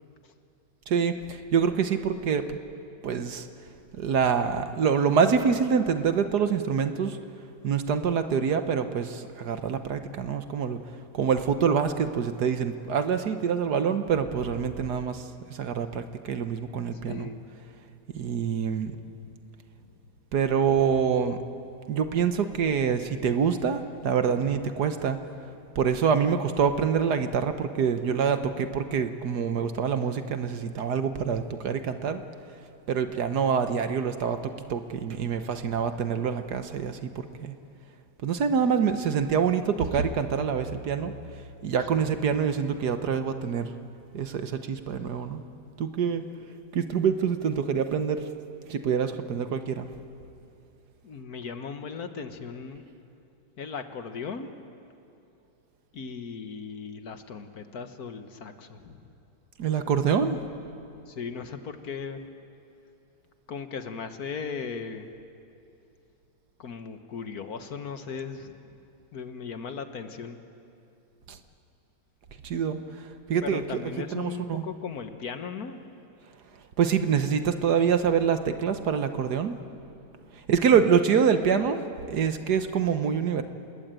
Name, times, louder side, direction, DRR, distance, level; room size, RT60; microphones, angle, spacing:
voice 1, 0.9-2.6 3.0-3.5 4.0-7.2 7.6-10.8 11.1-17.3 18.1-18.9 20.3-21.4 21.9-25.2 25.7-32.2 32.9-37.5 38.2-41.1 41.6-43.7 44.1-45.4 45.8-46.2 46.7-48.2 48.7-49.9 59.6-60.4 71.3-71.4 72.4-72.8 73.3-73.8 74.1-74.6 76.8-79.6 80.5-83.4, right 7 dB, 65° right, 9 dB, 1.6 m, -26 dB
voice 2, 16.9-17.4 41.8-42.1 51.0-52.8 53.6-54.5 55.9-59.1 61.1-62.3 63.5-65.1 66.6-68.8 69.1-70.4 73.4-75.8, left 5 dB, 55° left, 8 dB, 1.6 m, -37 dB
27.0 x 20.5 x 9.0 m, 2.6 s
omnidirectional pair, 2.0 m